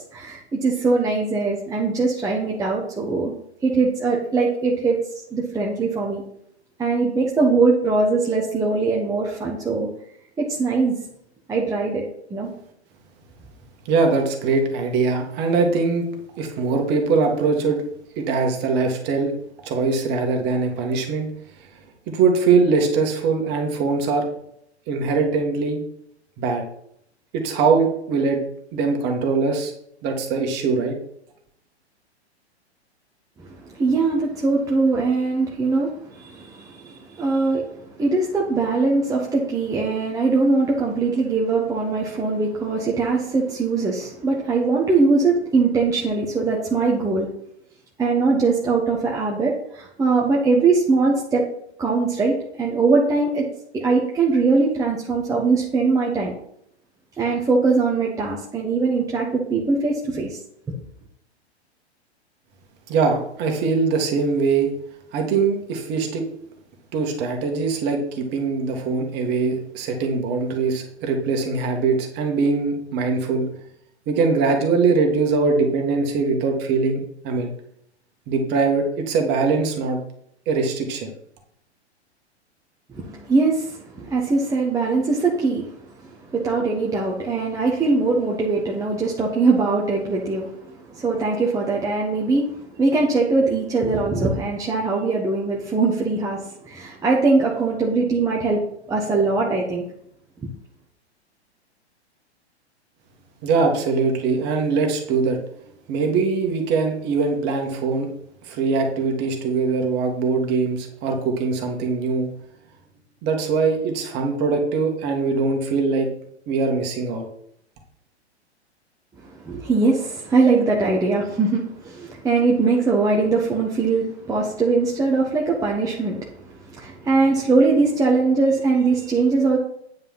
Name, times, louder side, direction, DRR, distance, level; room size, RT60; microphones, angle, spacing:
voice 1, 0.0-3.3 3.6-5.0 5.3-6.2 6.8-9.9 10.4-11.0 11.5-12.0 12.3-12.5 33.4-47.3 48.0-51.5 51.8-53.5 53.7-56.4 57.2-60.4 82.9-99.8 119.4-129.6, right 3 dB, 10° right, -3 dB, 1.2 m, -21 dB
voice 2, 13.9-16.1 16.4-17.8 18.2-19.3 19.7-21.3 22.1-24.3 24.9-25.8 26.4-26.6 27.3-28.4 28.7-29.7 30.0-31.0 62.9-64.7 65.1-66.2 66.9-73.5 74.1-77.5 78.3-80.0 80.5-81.1 103.4-105.4 105.9-108.1 108.4-112.3 113.2-116.1 116.5-117.3, right 4 dB, 30° right, 3 dB, 2.0 m, -22 dB
9.5 x 5.4 x 5.6 m, 0.71 s
figure-of-eight pair, 105°, 34 cm